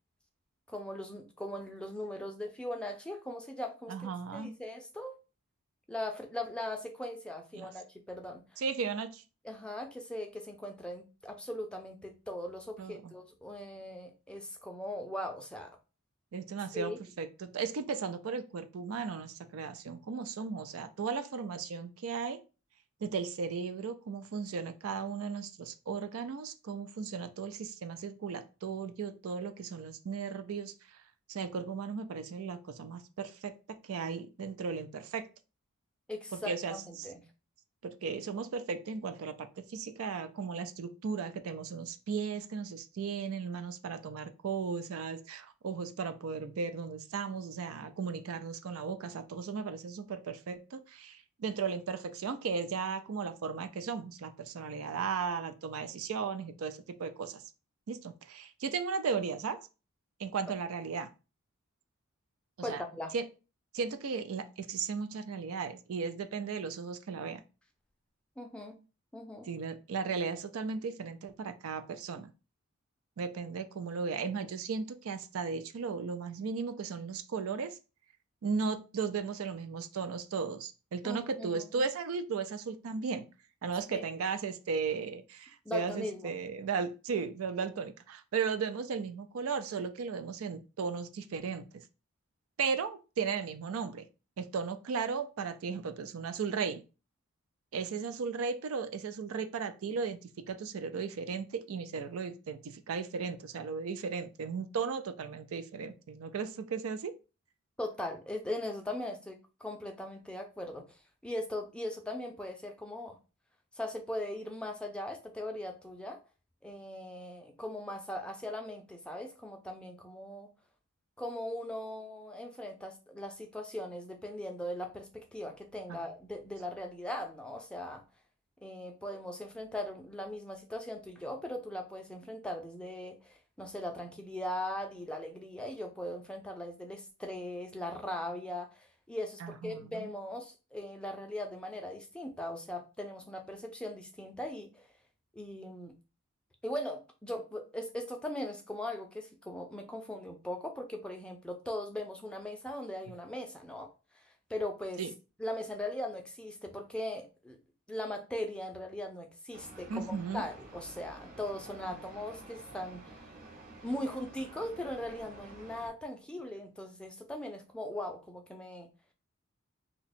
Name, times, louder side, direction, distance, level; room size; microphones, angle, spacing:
voice 1, 0.7-5.2 5.9-8.6 9.4-15.7 16.7-17.0 36.1-37.3 62.6-63.1 68.4-68.8 69.1-69.5 81.0-81.6 83.9-84.1 85.7-86.3 107.8-113.2 113.7-116.2 116.6-120.5 121.2-128.0 128.6-144.9 145.3-145.9 146.6-153.9 154.1-155.0 155.4-157.6 157.9-163.2 163.8-168.9, left 1 dB, 5° left, 0.5 m, -39 dB
voice 2, 3.9-4.5 7.5-7.7 8.6-9.2 12.8-13.1 16.3-22.4 23.0-31.0 31.3-35.3 36.3-37.1 37.8-57.4 57.9-59.6 60.2-61.1 62.6-62.8 63.1-63.3 63.7-67.4 69.5-72.3 73.2-77.8 78.4-83.3 83.6-91.8 92.6-94.1 94.4-96.8 97.7-107.2 125.9-126.0 139.4-140.1 155.0-155.1 159.9-160.4, right 5 dB, 85° right, 0.4 m, -36 dB
sound 1, 159.5-165.9, right 2 dB, 40° right, 0.8 m, -50 dB
2.8 x 2.2 x 4.1 m
head